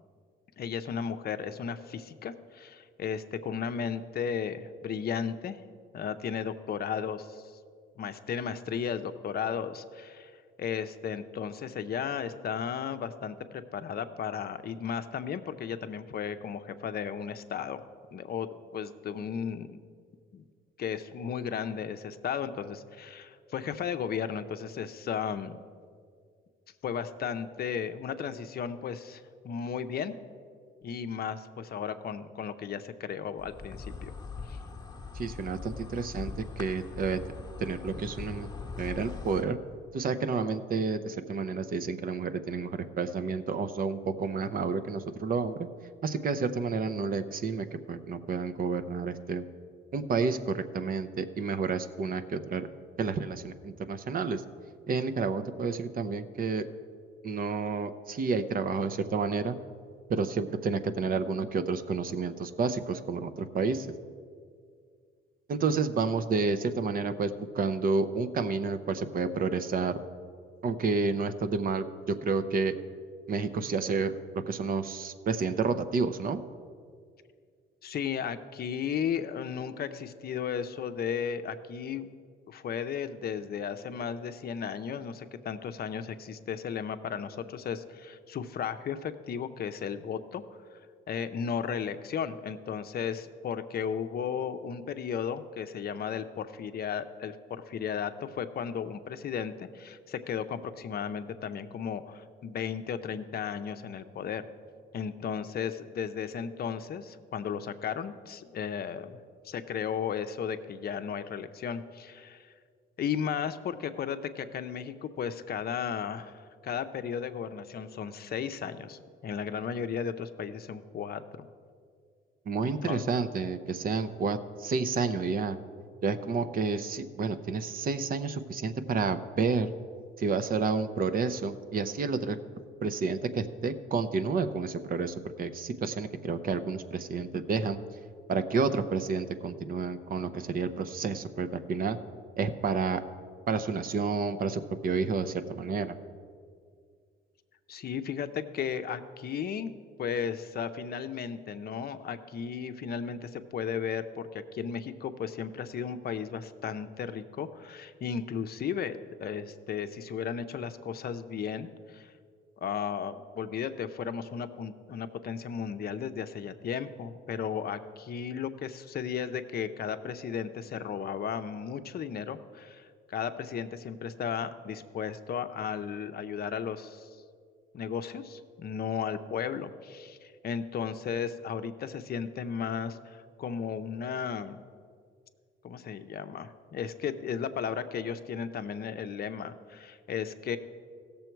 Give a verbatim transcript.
Ella es una mujer, es una física, este, con una mente brillante, uh, tiene doctorados, maest- tiene maestrías, doctorados. Este, entonces ella está bastante preparada para, y más también porque ella también fue como jefa de un estado, de- o pues de un, que es muy grande ese estado, entonces fue jefa de gobierno, entonces es, am, fue bastante, una transición pues muy bien y más pues ahora con, con lo que ya se creó al principio. Sí, suena bastante interesante que eh, te- tener lo que es una mujer al poder. Tú sabes que normalmente de cierta manera se dicen que las mujeres tienen mejores pensamientos o son un poco más maduros que nosotros los hombres, así que de cierta manera no le exime que pues no puedan gobernar este un país correctamente y mejoras una que otra que las relaciones internacionales. En Nicaragua te puedo decir también que no, sí hay trabajo de cierta manera, pero siempre tienes que tener algunos que otros conocimientos básicos como en otros países. Entonces vamos de cierta manera pues buscando un camino en el cual se puede progresar, aunque no está de mal, yo creo que México sí hace lo que son los presidentes rotativos, ¿no? Sí, aquí eh, nunca ha existido eso de, aquí fue de- desde hace más de cien años, no sé qué tantos años existe ese lema para nosotros, es sufragio efectivo, que es el voto, eh, no reelección. Entonces, porque hubo un periodo que se llama del porfiria, el porfiriadato, fue cuando un presidente se quedó con aproximadamente también como veinte o treinta años en el poder. Entonces, desde ese entonces, cuando lo sacaron, s- eh, se creó eso de que ya no hay reelección. Y más porque acuérdate que acá en México, pues cada, cada periodo de gobernación son seis años. En la gran mayoría de otros países son cuatro. Muy Entonces, interesante que sean cuatro, seis años ya. Ya es como que sí, bueno, tienes seis años suficiente para ver si va a ser un progreso y así el otro presidente que esté continúe con ese progreso, porque hay situaciones que creo que algunos presidentes dejan para que otros presidentes continúen con lo que sería el proceso, pero al final es para, para su nación, para su propio hijo de cierta manera. sí, fíjate que aquí, pues ah, finalmente, ¿no? Aquí finalmente se puede ver porque aquí en México, pues siempre ha sido un país bastante rico. Inclusive, este, si se hubieran hecho las cosas bien, ah, olvídate, fuéramos una, pun- una potencia mundial desde hace ya tiempo, pero aquí lo que sucedía es de que cada presidente se robaba mucho dinero. Cada presidente siempre estaba dispuesto a al ayudar a los negocios, no al pueblo. Entonces, ahorita se siente más como una, ¿cómo se llama? Es que es la palabra que ellos tienen también el lema. Es que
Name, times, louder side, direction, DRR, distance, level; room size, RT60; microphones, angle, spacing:
voice 1, 0.6-5.6 5.9-7.4 8.0-10.3 10.6-17.8 18.1-19.8 20.3-20.4 20.8-25.6 26.8-30.1 30.8-34.1 34.5-34.6 77.8-82.1 82.5-90.4 91.1-104.5 104.9-109.2 109.4-112.5 113.0-121.5 122.6-123.0 147.7-149.7 150.0-162.1 162.6-177.1 177.7-184.6 185.6-190.6, left 7 dB, 50° left, 10 dB, 0.6 m, -35 dB
Insect, 33.4-39.4, left 4 dB, 20° left, 1.0 m, -41 dB
voice 2, 35.1-37.2 37.6-38.5 38.8-39.6 39.9-45.6 46.0-49.4 49.9-52.7 53.0-54.4 54.9-56.6 57.2-59.6 60.1-63.9 65.5-69.9 70.6-72.7 73.3-76.4 122.5-125.6 126.0-129.7 130.2-132.4 132.8-137.8 138.3-142.0 142.4-143.0 143.5-146.0, right 4 dB, 45° right, 11 dB, 0.6 m, -30 dB
16.0 x 7.0 x 4.6 m, 2.1 s
cardioid pair, 95°, 20 cm